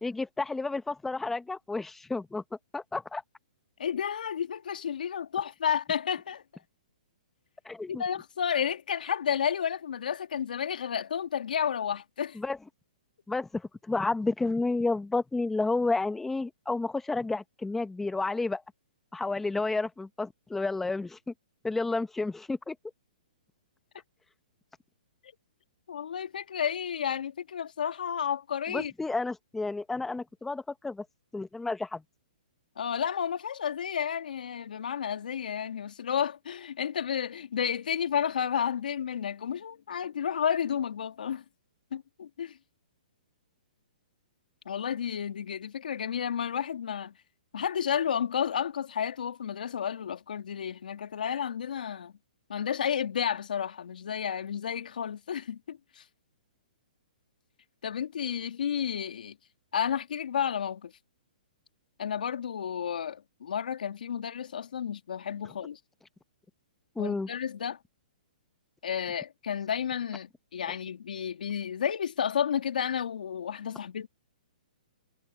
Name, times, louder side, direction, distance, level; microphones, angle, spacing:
voice 1, 0.0-2.4 2.7-3.2 7.6-8.0 12.3-12.6 13.3-18.6 19.1-21.3 21.6-22.7 28.7-31.0 31.3-32.0 67.0-67.3, left 3 dB, 5° left, 1.0 m, -31 dB
voice 2, 3.8-6.4 7.9-12.4 25.9-28.9 32.8-41.4 41.9-42.6 44.7-47.1 47.5-52.1 52.5-56.0 57.8-59.4 59.7-60.9 62.0-65.8 67.0-67.8 68.8-74.1, left 8 dB, 75° left, 2.4 m, -31 dB
hypercardioid pair, 145°, 5 cm